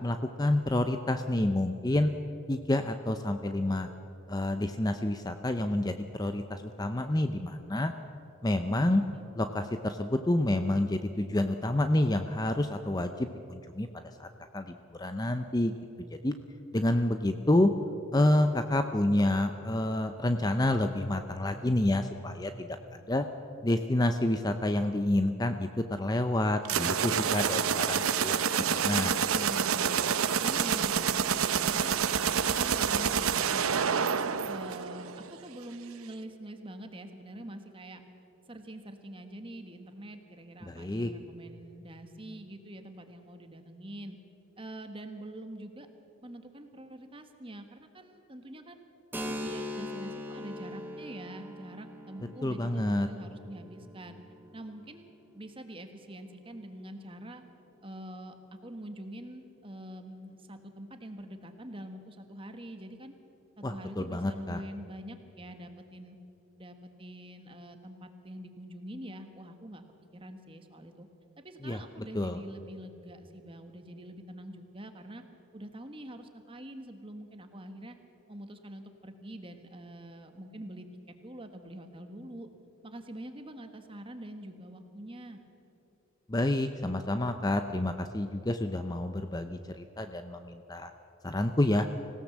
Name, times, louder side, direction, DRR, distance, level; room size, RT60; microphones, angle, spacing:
voice 1, 0.0-2.1 2.5-3.9 4.3-7.9 8.4-9.0 9.4-13.9 14.2-14.3 14.5-15.7 16.2-16.3 16.7-17.7 18.1-22.7 23.1-23.2 23.6-28.4 28.7-29.1 40.6-41.1 52.4-53.1 63.6-64.6 71.6-71.8 72.1-72.4 86.3-90.9 91.2-91.9, left 1 dB, 20° left, 8 dB, 0.6 m, -28 dB
voice 2, 8.7-9.7 29.0-30.0 30.3-31.9 32.3-34.1 34.4-38.0 38.5-44.2 44.6-45.9 46.2-48.8 49.3-54.2 54.5-55.0 55.3-57.4 57.8-58.4 58.6-63.1 63.6-66.2 66.6-69.8 70.1-71.1 71.4-75.2 75.5-78.0 78.3-82.5 82.8-85.4, right 1 dB, 25° right, 6 dB, 1.5 m, -45 dB
sound 1, 26.6-35.3, right 7 dB, 85° right, 0.8 m, -28 dB
Keyboard (musical), 49.1-56.5, left 1 dB, 10° right, 1.4 m, -42 dB
25.5 x 16.5 x 7.4 m, 2.9 s
head